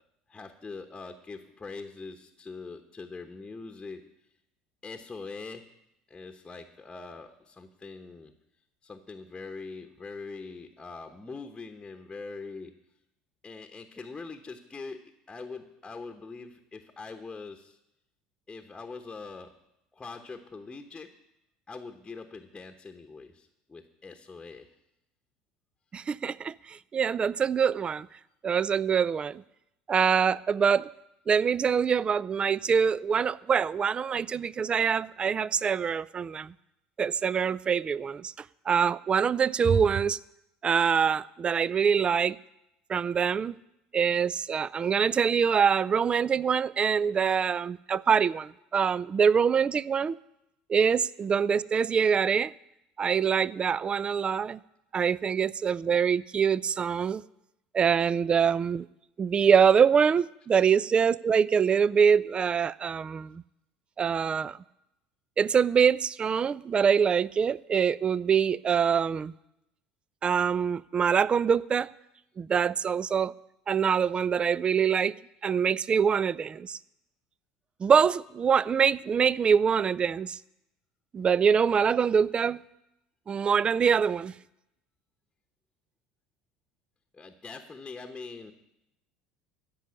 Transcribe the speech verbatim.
have to uh, give praises to to their music. Eso es is like uh, something something very very uh, moving and very and, and can really just give. I would I would believe if I was if I was a quadriplegic, I would get up and dance anyways with Eso es. Yeah, that's a good one. That was a good one. Uh, about let me tell you about my two. One, o- well, one of my two because I have I have several from them, uh, several favorite ones. Uh, one of the two ones uh, that I really like from them is uh, I'm gonna tell you a romantic one and um a party one. Um, the romantic one is Donde estés llegaré. I like that one a lot. I think it's a very cute song. And um, the other one that is just like a little bit, uh, um, uh, it's a bit strong, but I like it. It would be um, um, Mala Conducta. That's also another one that I really like and makes me want to dance. Both want, make make me want to dance, but you know, Mala Conducta more than the other one. Uh, definitely, I mean,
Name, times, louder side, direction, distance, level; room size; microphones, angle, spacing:
voice 1, 0.3-4.1 4.8-5.7 6.1-8.3 8.8-12.8 13.4-15.0 15.3-17.8 18.5-19.5 19.9-21.2 21.7-24.7 87.1-88.5, left 4 dB, 20° left, 1.1 m, -43 dB
voice 2, 25.9-28.1 28.4-29.4 29.9-30.9 31.3-36.5 37.0-38.3 38.7-40.2 40.6-42.4 42.9-43.5 43.9-50.2 50.7-52.5 53.0-54.6 54.9-57.2 57.7-58.9 59.2-63.4 64.0-64.6 65.4-69.3 70.2-71.9 72.4-73.3 73.7-75.1 75.4-76.8 77.8-80.4 81.1-82.6 83.3-84.3, right 7 dB, 30° right, 0.4 m, -24 dB
14.0 x 5.4 x 9.5 m
hypercardioid pair, 80°, 3 cm